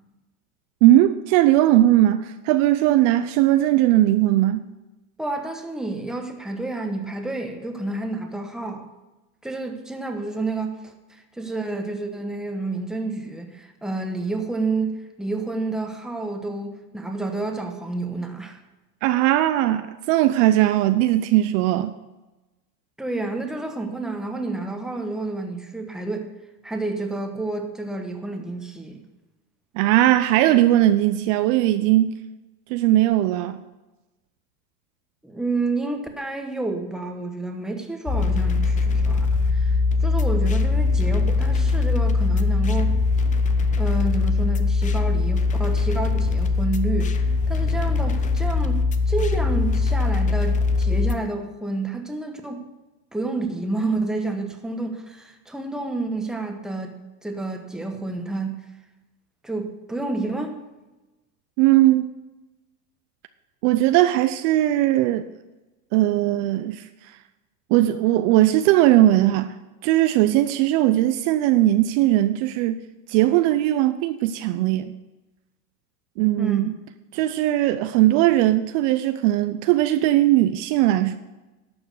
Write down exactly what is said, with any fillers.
嗯，现在离婚很混吗？他不是说拿身份证就能离婚吗？不啊，但是你要去排队啊，你排队就可能还拿不到号。就是现在不是说那个，就是就是那个什么民政局，呃，离婚离婚的号都拿不着，都要找黄牛拿。啊，这么夸张，我第一次听说。对呀，那就是很困难。然后你拿到号了之后，对吧？你去排队，还得这个过这个离婚冷静期。啊，还有离婚冷静期啊，我以为已经就是没有了。嗯，应该有吧？我觉得没听说好像取消了。就是我觉得，就是结婚，它是这个可能能够，呃，怎么说呢？提高离呃提高结婚率，但是这样的这样这样下来的结下来的婚，它真的就不用离吗？我在想，就冲动冲动下的这个结婚，它就不用离吗？嗯，我觉得还是，呃，我我我是这么认为的哈，就是首先，其实我觉得现在的年轻人就是结婚的欲望并不强烈。嗯，嗯，就是很多人，特别是可能，特别是对于女性来说。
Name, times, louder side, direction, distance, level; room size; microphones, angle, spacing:
voice 1, 0.8-4.6 19.0-21.9 29.8-32.2 32.7-33.6 61.6-62.1 63.6-65.2 65.9-66.9 67.7-69.5 69.8-72.8 73.1-74.9 76.2-76.7 77.1-81.2, right 14 dB, 50° right, 0.6 m, -19 dB
voice 2, 5.2-8.9 9.4-18.6 23.0-26.3 26.6-29.0 35.2-42.9 43.8-47.1 47.5-52.7 53.1-57.0 57.2-58.6 59.4-60.6 76.4-76.6, right 2 dB, ahead, 1.1 m, -29 dB
sound 1, 38.1-51.1, left 4 dB, 15° left, 0.5 m, -21 dB
11.5 x 6.3 x 6.5 m
supercardioid pair, 120°, 49 cm